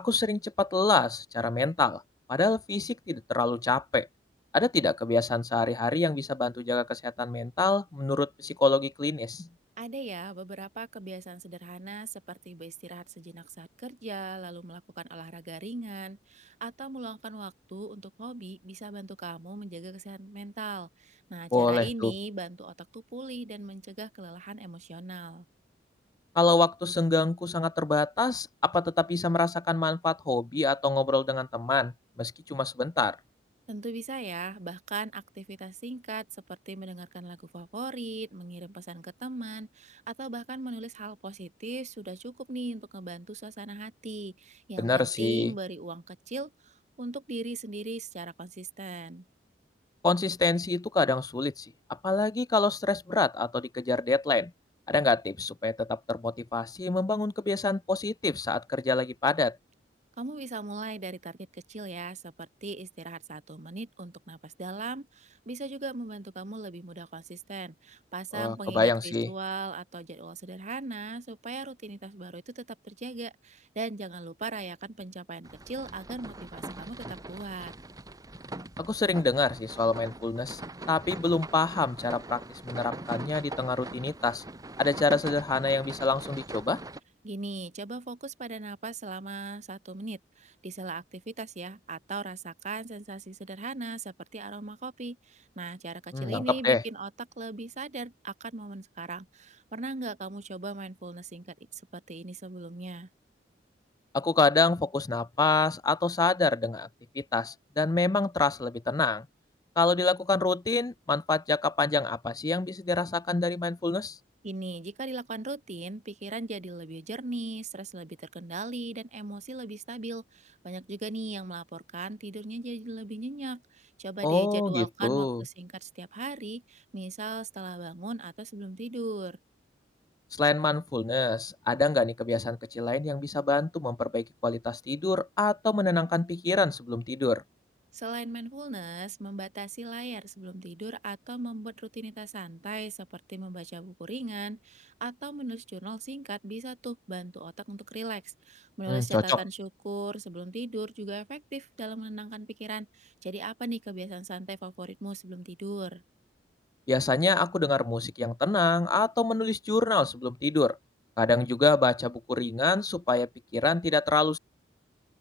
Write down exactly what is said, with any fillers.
Aku sering cepat lelah secara mental, padahal fisik tidak terlalu capek. Ada tidak kebiasaan sehari-hari yang bisa bantu jaga kesehatan mental menurut psikologi klinis? Ada ya, beberapa kebiasaan sederhana seperti beristirahat sejenak saat kerja, lalu melakukan olahraga ringan, atau meluangkan waktu untuk hobi bisa bantu kamu menjaga kesehatan mental. Nah, cara Boleh tuh. ini bantu otak tuh pulih dan mencegah kelelahan emosional. Kalau waktu senggangku sangat terbatas, apa tetap bisa merasakan manfaat hobi atau ngobrol dengan teman, meski cuma sebentar? Tentu bisa ya, bahkan aktivitas singkat seperti mendengarkan lagu favorit, mengirim pesan ke teman, atau bahkan menulis hal positif sudah cukup nih untuk membantu suasana hati. Yang Benar penting sih. beri uang kecil untuk diri sendiri secara konsisten. Konsistensi itu kadang sulit sih, apalagi kalau stres berat atau dikejar deadline. Ada nggak tips supaya tetap termotivasi membangun kebiasaan positif saat kerja lagi padat? Kamu bisa mulai dari target kecil ya, seperti istirahat satu menit untuk napas dalam, bisa juga membantu kamu lebih mudah konsisten. Pasang Wah, pengingat kebayang sih. visual atau jadwal sederhana supaya rutinitas baru itu tetap terjaga. Dan jangan lupa rayakan pencapaian kecil agar motivasi kamu tetap kuat. Aku sering dengar sih soal mindfulness, tapi belum paham cara praktis menerapkannya di tengah rutinitas. Ada cara sederhana yang bisa langsung dicoba? Gini, coba fokus pada napas selama satu menit di sela aktivitas ya, atau rasakan sensasi sederhana seperti aroma kopi. Nah, cara Hmm, kecil nangkep ini deh. bikin otak lebih sadar akan momen sekarang. Pernah nggak kamu coba mindfulness singkat i- seperti ini sebelumnya? Aku kadang fokus napas atau sadar dengan aktivitas, dan memang terasa lebih tenang. Kalau dilakukan rutin, manfaat jangka panjang apa sih yang bisa dirasakan dari mindfulness? Ini, jika dilakukan rutin, pikiran jadi lebih jernih, stres lebih terkendali, dan emosi lebih stabil. Banyak juga nih yang melaporkan tidurnya jadi lebih nyenyak. Coba deh Oh, gitu. jadwalkan waktu singkat setiap hari, misal setelah bangun atau sebelum tidur. Selain mindfulness, ada nggak nih kebiasaan kecil lain yang bisa bantu memperbaiki kualitas tidur atau menenangkan pikiran sebelum tidur? Selain mindfulness, membatasi layar sebelum tidur atau membuat rutinitas santai seperti membaca buku ringan atau menulis jurnal singkat bisa tuh bantu otak untuk rileks. Hmm, Menulis cocok. catatan syukur sebelum tidur juga efektif dalam menenangkan pikiran. Jadi apa nih kebiasaan santai favoritmu sebelum tidur? Biasanya aku dengar musik yang tenang atau menulis jurnal sebelum tidur. Kadang juga baca buku ringan supaya pikiran tidak terlalu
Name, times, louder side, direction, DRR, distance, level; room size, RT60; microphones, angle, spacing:
voice 1, 0.0-2.0 2.3-4.1 4.5-9.5 21.5-22.1 26.4-31.9 32.2-33.2 44.8-45.5 50.0-51.7 52.0-54.5 54.9-59.6 68.3-69.3 78.8-80.6 80.9-84.4 84.8-86.8 96.1-96.8 104.1-106.9 107.2-109.2 109.8-114.2 124.2-125.4 130.4-137.4 148.9-149.4 156.9-160.8 161.2-164.4, left 3 dB, 20° left, 0.4 m, -26 dB
voice 2, 9.8-25.4 33.7-49.2 60.2-77.7 87.2-97.1 97.4-103.1 114.4-129.4 137.9-156.0, right 3 dB, 40° right, 1.3 m, -39 dB
sound 1, 75.4-87.0, right 2 dB, 20° right, 2.7 m, -42 dB
open air
head